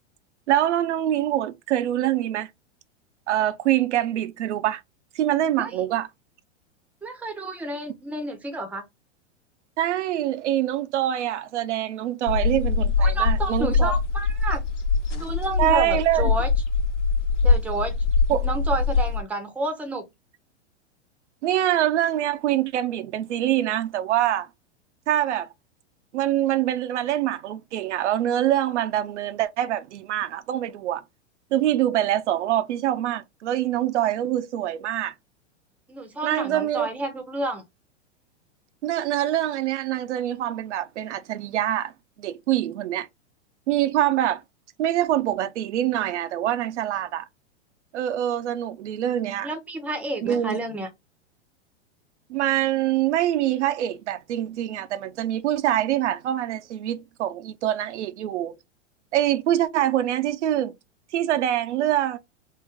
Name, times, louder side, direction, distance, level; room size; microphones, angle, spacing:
voice 1, 0.5-2.5 3.3-4.8 5.1-6.1 9.8-14.0 15.6-16.3 18.3-18.5 21.4-24.5 25.1-25.5 26.1-31.0 31.5-35.1 36.2-36.9 38.8-41.9 42.2-43.1 43.7-44.4 44.8-47.3 47.9-49.5 50.2-50.6 52.3-58.5 59.1-60.7 61.1-62.2, right 12 dB, 75° right, 0.6 m, -24 dB
voice 2, 7.0-8.8 13.0-14.6 15.2-16.5 17.4-17.9 18.4-20.1 35.9-37.6 49.4-50.9, right 2 dB, 5° right, 0.7 m, -30 dB
sound 1, 12.3-19.2, left 4 dB, 85° left, 1.1 m, -23 dB
3.3 x 2.5 x 3.5 m
hypercardioid pair, 115°, 36 cm